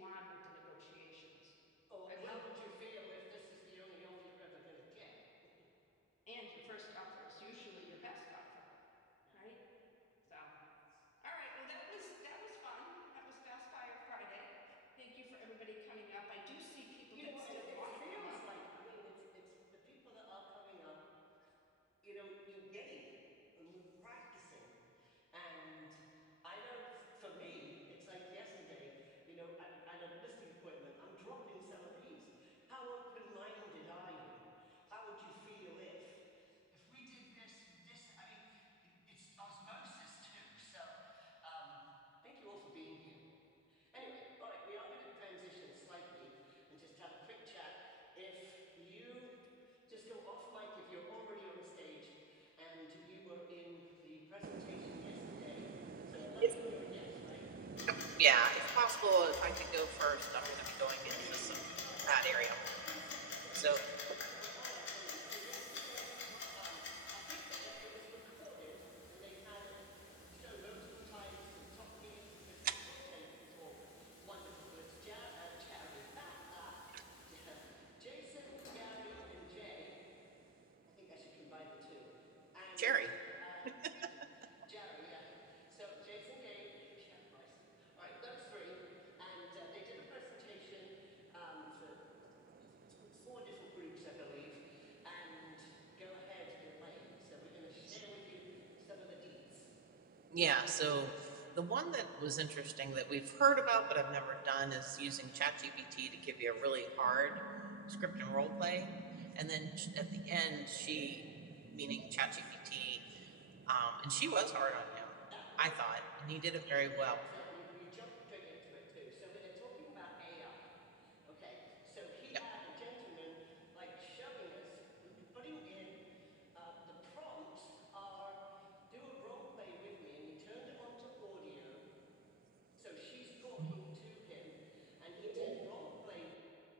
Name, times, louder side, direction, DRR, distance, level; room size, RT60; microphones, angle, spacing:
voice 1, 0.0-1.5 2.1-2.4 6.3-8.6 9.3-9.6 10.3-10.5 11.2-14.4 15.0-18.4 23.7-23.8, left 1 dB, 40° left, -4 dB, 1.4 m, -54 dB
voice 2, 1.9-5.2 5.6-5.7 9.2-9.4 10.9-11.0 17.1-21.0 21.4-21.5 22.0-23.1 23.5-38.7 39.0-41.8 42.2-43.2 43.7-49.4 49.6-55.7 56.1-57.5 61.0-63.7 64.2-80.0 81.0-82.3 82.5-83.1 83.4-83.7 84.1-92.0 92.6-99.7 115.3-115.8 116.7-131.8 132.8-136.4, equal, 5° left, -10 dB, 2.2 m, -55 dB
voice 3, 54.4-61.6 62.1-62.6 63.5-63.8 64.1-64.3 70.2-70.4 72.6-72.8 82.8-83.1 84.0-84.1 92.5-93.1 95.0-95.1 99.8-115.1 115.6-117.2 133.6-133.7 135.2-135.7, right 6 dB, 50° right, 11 dB, 0.4 m, -37 dB
sound 1, 57.8-67.7, left 4 dB, 70° left, 1.4 m, -45 dB
Bathtub (filling or washing), 64.9-79.7 80.9-81.0, left 2 dB, 90° left, 2.3 m, -61 dB
17.0 x 6.9 x 3.1 m, 2.8 s
head